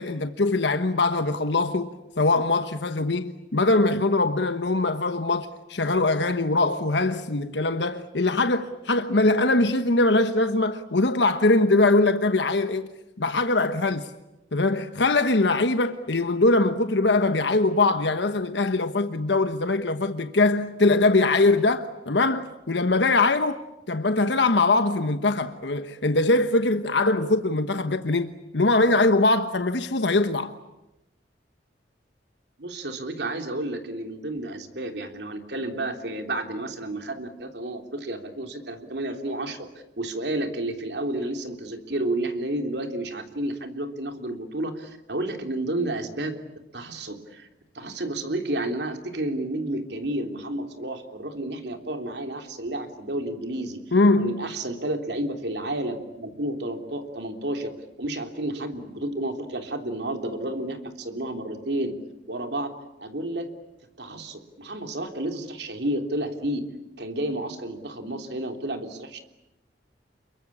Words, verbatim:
انت بتشوف اللاعبين بعد ما بيخلصوا سواء ماتش فازوا بيه، بدل ما يحمدوا ربنا ان هم فازوا بماتش شغلوا اغاني ورقص وهلس من الكلام ده، اللي حاجه حاجه انا مش شايف ان هي ملهاش لازمه وتطلع ترند بقى يقول لك ده بيعاير ايه، بحاجه بقت هلس. تمام؟ خلت اللعيبه اليومين دول من كتر بقى ما بيعايروا بعض، يعني مثلا الاهلي لو فاز بالدوري، الزمالك لو فاز بالكاس، تلاقي ده بيعاير ده، تمام؟ ولما ده يعايره، طب ما انت هتلعب مع بعض في المنتخب. انت شايف فكره عدم الفوز بالمنتخب جت منين؟ اللي هم عمالين يعايروا بعض، فما فيش فوز هيطلع. بص يا صديقي، عايز اقول لك ان من ضمن اسباب، يعني لو هنتكلم بقى في بعد ما مثلا ما خدنا الثلاثه امم افريقيا في ألفين وستة ألفين وثمانية ألفين وعشرة، وسؤالك اللي في الاول انا لسه متذكره واللي احنا ليه دلوقتي مش عارفين لحد دلوقتي ناخد البطوله، اقول لك ان من ضمن اسباب التعصب. التعصب يا صديقي، يعني انا افتكر ان النجم الكبير محمد صلاح، بالرغم ان احنا يعتبر معانا احسن لاعب في الدوري الانجليزي ومن احسن ثلاث لعيبه في العالم ألفين وثمانية عشر، ومش عارفين نحقق بطوله امم افريقيا لحد النهارده، بالرغم ان احنا خسرناها مرتين ورا بعض. اقول لك في التعصب، محمد صلاح كان لسه تصريح شهير طلع فيه، كان جاي معسكر منتخب مصر هنا وطلع بتصريح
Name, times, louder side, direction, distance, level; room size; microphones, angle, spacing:
voice 1, 0.0-1.9 2.2-12.9 13.2-14.1 14.5-23.6 23.9-30.5 53.9-54.4, left 2 dB, 75° left, 1.2 m, -22 dB
voice 2, 32.6-39.7 40.0-46.4 46.7-47.5 47.8-53.8 54.2-57.7 58.0-62.0 62.3-63.5 64.0-66.7 67.0-69.2, right 1 dB, 70° right, 3.3 m, -31 dB
28.5 x 23.0 x 8.6 m
head